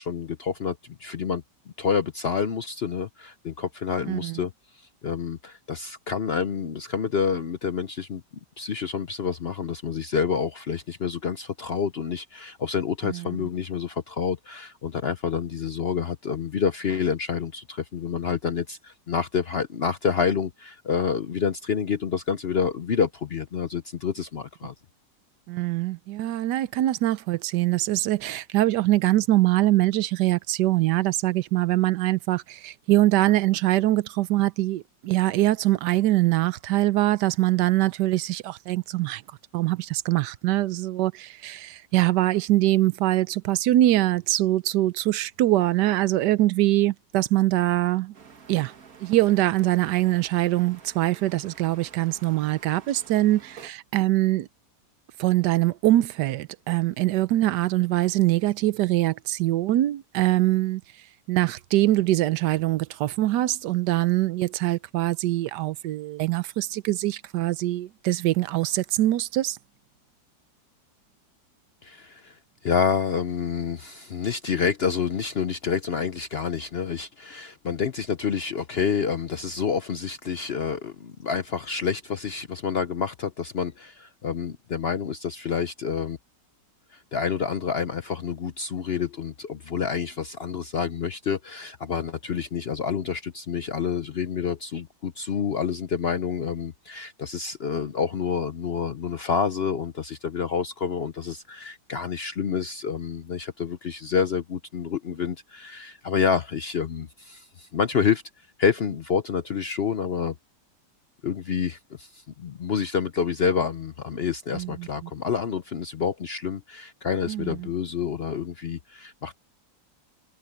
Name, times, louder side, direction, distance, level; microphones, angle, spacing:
voice 1, 0.0-1.4 1.8-4.5 5.0-8.2 8.6-24.7 71.8-86.2 86.9-108.2 108.6-110.3 111.2-119.4, left 6 dB, 65° left, 0.6 m, -28 dB
voice 2, 4.0-4.4 13.0-13.3 25.5-39.2 39.5-48.1 48.5-48.7 49.0-54.5 55.2-60.8 61.3-69.6 114.5-115.1 117.3-117.7, right 15 dB, 75° right, 1.2 m, -23 dB
sound 1, 48.1-53.7, right 6 dB, 55° right, 2.0 m, -49 dB
omnidirectional pair, 1.9 m